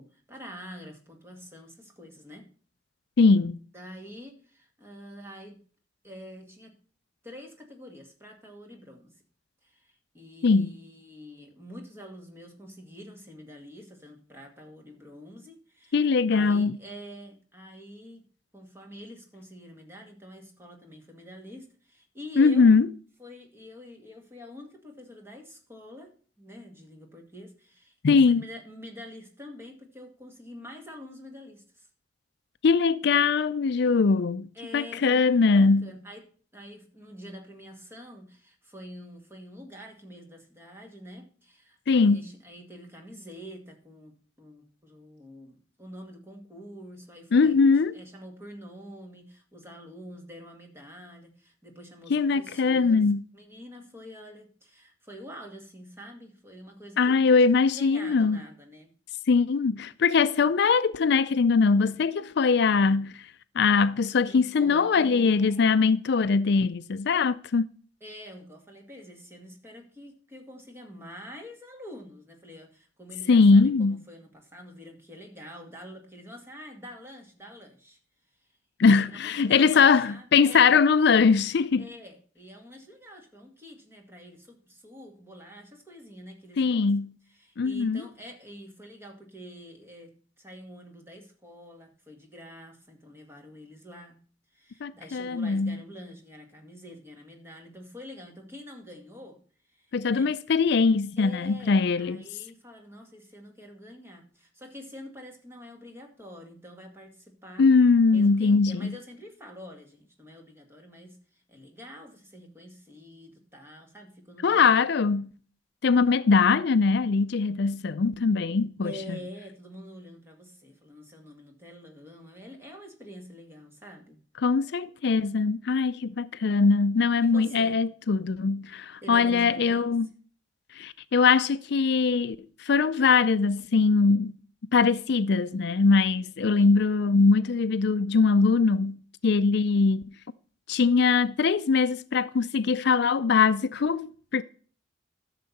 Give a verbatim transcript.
parágrafo, pontuação, essas coisas, né? Sim. Daí, uh, aí é, tinha três categorias, prata, ouro e bronze. Sim. E muitos alunos meus conseguiram ser medalhistas, tanto prata, ouro e bronze. Que legal. Aí, é, aí, conforme eles conseguiram medalha, então a escola também foi medalhista. E eu, Uhum. foi, eu, eu fui a única professora da escola, né, de língua portuguesa, que fui Sim. meda- medalhista também, porque eu consegui mais alunos medalhistas. Que legal, Ju. Que É, foi muito bacana. bacana. Aí, aí no dia da premiação, foi um, foi em um lugar aqui mesmo da cidade, né? Aí, a Sim. gente, aí teve camiseta com, com o, o nome do concurso, aí, aí Uhum. é, chamou por nome, os alunos deram a medalha, depois chamou os Que bacana. professores. Menina, foi, olha, foi o áudio, assim, sabe? Foi uma coisa que eu Ah, não eu tinha nem ganhado imagino. nada, né? Sim, porque é seu mérito, né, querendo ou não. Você que foi a, a pessoa que ensinou ali Então, eles, né, a mentora deles, exato. é, igual eu falei pra eles, esse ano eu espero que, que eu consiga mais alunos, né? Falei, ó, como eles já sabem como Sim. foi ano passado, viram que é legal, dá, lan- porque eles vão assim, ah, dá lanche, dá lanche. E realmente dá Eles só lanche, sabe? pensaram É, no lanche. é, e é um lanche legal, tipo, é um kit, né, pra eles, suco, suco, bolacha, as coisinhas, né, que eles gostam. Sim. E então, Uhum. é, e foi legal porque é, saiu um ônibus da escola, que foi de graça, então levaram eles lá. Daí chegou lá, eles Bacana. ganharam o lanche, ganharam a camiseta, ganharam a medalha, então foi legal. Então, quem não ganhou, Foi toda uma né, experiência, né, para é, eles. aí falaram, nossa, esse ano eu quero ganhar. Só que esse ano parece que não é obrigatório, então vai participar Hum, mesmo quem quer. Mas entendi. eu sempre falo, olha, gente, não é obrigatório, mas é legal você ser reconhecido, tal, sabe? Ficou no currículo. Claro. Tem uma medalha, né, ali de redação também. Poxa. É, todo mundo olhando pra você, falando seu nome no telão. É, é uma experiência legal, sabe? Com certeza. Ai, que bacana. Não é E muito, é, você, é tudo. teve alguma Olha, eu experiência? eu acho que foram várias assim parecidas, né? Mas eu lembro muito vívido de um aluno que ele tinha três meses para conseguir falar o básico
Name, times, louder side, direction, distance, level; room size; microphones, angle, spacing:
voice 1, 0.0-2.5 3.7-5.6 6.0-6.8 7.2-9.1 9.6-18.2 18.5-22.7 23.2-31.9 34.5-36.2 36.5-53.0 53.3-58.9 64.3-65.7 68.0-78.0 78.8-80.7 81.8-86.9 87.3-94.2 94.5-99.4 99.7-100.3 101.2-107.7 108.1-114.8 118.8-124.2 127.2-127.8 129.0-129.9 136.5-136.8, equal, 15° right, 2.1 m, -46 dB
voice 2, 3.2-3.6 10.4-10.8 15.9-16.8 22.4-22.9 28.0-28.4 32.6-35.9 41.9-42.2 47.3-48.0 52.1-53.2 57.0-58.4 59.3-63.1 63.6-67.6 73.3-74.0 78.8-81.9 86.6-87.1 87.6-88.0 94.8-95.8 99.9-102.2 107.6-108.9 114.4-115.3 115.8-118.9 124.4-130.1 130.8-134.4 134.7-140.0 140.7-144.4, left 4 dB, 60° left, 0.4 m, -22 dB
13.0 x 6.7 x 4.1 m
head